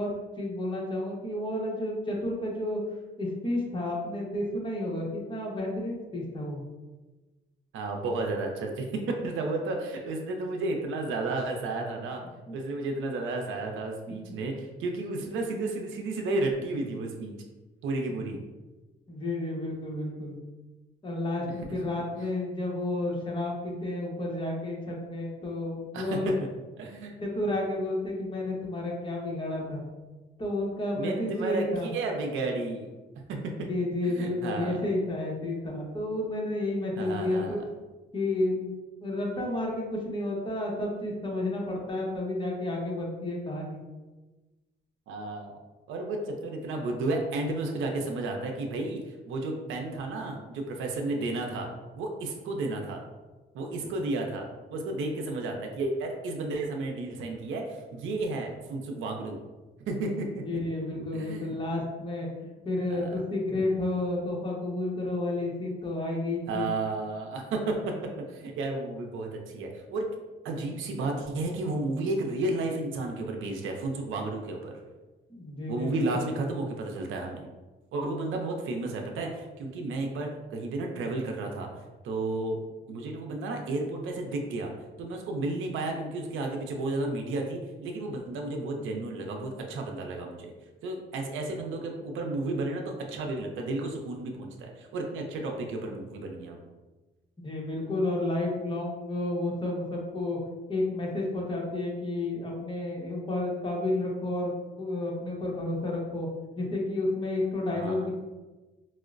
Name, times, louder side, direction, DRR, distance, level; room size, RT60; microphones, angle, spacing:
voice 1, 0.0-2.8 3.2-6.6 12.5-12.6 18.1-18.2 19.1-20.4 21.0-26.3 27.2-29.8 30.4-31.9 33.4-37.6 38.1-38.8 39.0-43.8 60.5-66.7 75.3-76.3 97.4-100.4 100.7-104.5 104.8-106.3 106.6-108.1, left 2 dB, 25° left, -2 dB, 0.9 m, -31 dB
voice 2, 7.7-12.2 12.5-17.3 17.8-18.4 25.9-26.3 26.8-27.1 30.9-32.9 33.3-33.5 34.0-34.8 37.0-37.6 45.1-45.5 45.9-51.7 52.0-53.0 53.5-59.4 59.9-60.6 61.1-61.6 62.9-63.1 66.5-67.9 68.3-70.1 70.4-74.7 75.7-77.5 77.9-81.7 82.0-82.6 82.9-84.7 85.0-90.5 90.8-96.6 107.7-108.1, right 2 dB, 80° right, 2 dB, 0.5 m, -32 dB
4.4 x 2.1 x 2.4 m, 1.2 s
cardioid pair, 90°, 20 cm